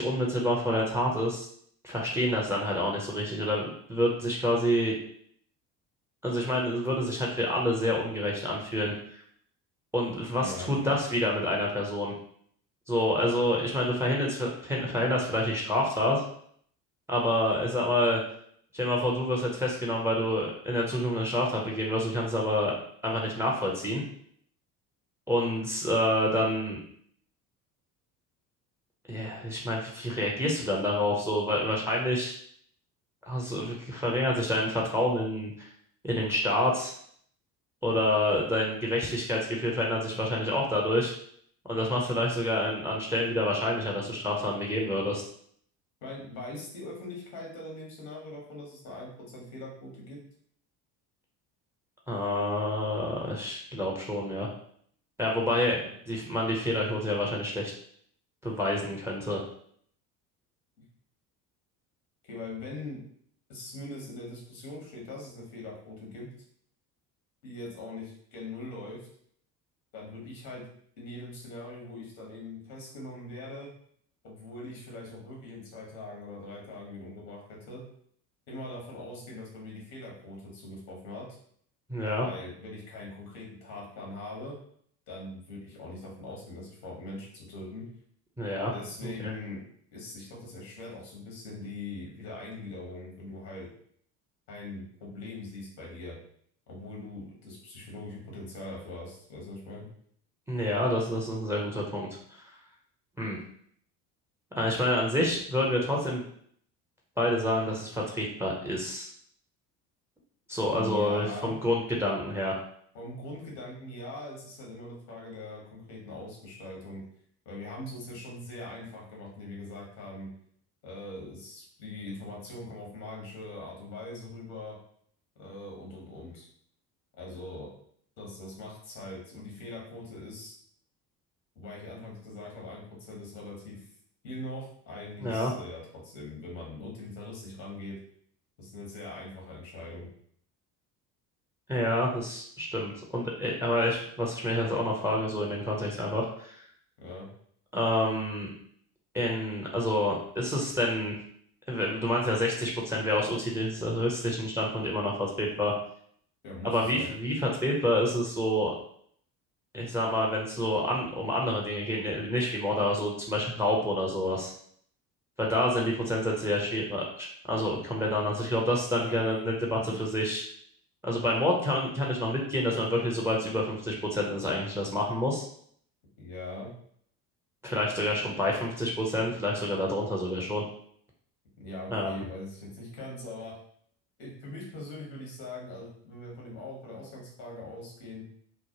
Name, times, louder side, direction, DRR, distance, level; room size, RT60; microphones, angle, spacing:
voice 1, 0.0-1.5 1.8-4.9 6.2-8.9 9.9-12.1 12.9-16.2 17.1-18.2 18.7-22.7 23.0-24.0 25.3-26.8 29.1-32.3 33.3-35.7 36.0-36.9 37.8-41.1 41.7-45.2 52.1-54.5 55.2-57.7 58.4-59.4 81.9-82.3 88.4-88.7 89.0-89.3 100.5-102.4 103.2-103.4 104.5-106.2 107.2-109.1 110.5-112.6 135.2-135.5 141.7-146.6 147.7-148.5 149.1-151.1 151.7-155.7 156.6-158.7 159.7-164.5 165.4-170.5 171.0-175.4 177.6-180.6 181.9-182.2, left 1 dB, 5° right, -2 dB, 0.5 m, -28 dB
voice 2, 10.4-11.0 46.0-50.2 55.8-55.9 62.2-63.0 63.5-66.3 67.4-69.1 69.9-70.7 71.0-73.7 74.2-77.8 78.5-81.4 82.2-84.5 85.1-87.9 88.7-89.6 89.9-93.7 94.5-96.2 96.7-99.8 110.7-111.6 112.9-117.0 117.4-120.3 120.8-124.8 125.4-126.5 127.2-127.7 128.2-130.5 131.5-133.8 134.2-138.0 138.6-140.1 147.0-147.3 156.4-157.1 168.9-169.5 169.8-170.0 176.2-176.7 181.6-183.6 184.2-188.2, left 2 dB, 80° left, -2 dB, 1.2 m, -41 dB
3.1 x 2.1 x 2.8 m, 0.63 s
figure-of-eight pair, 65°, 50 cm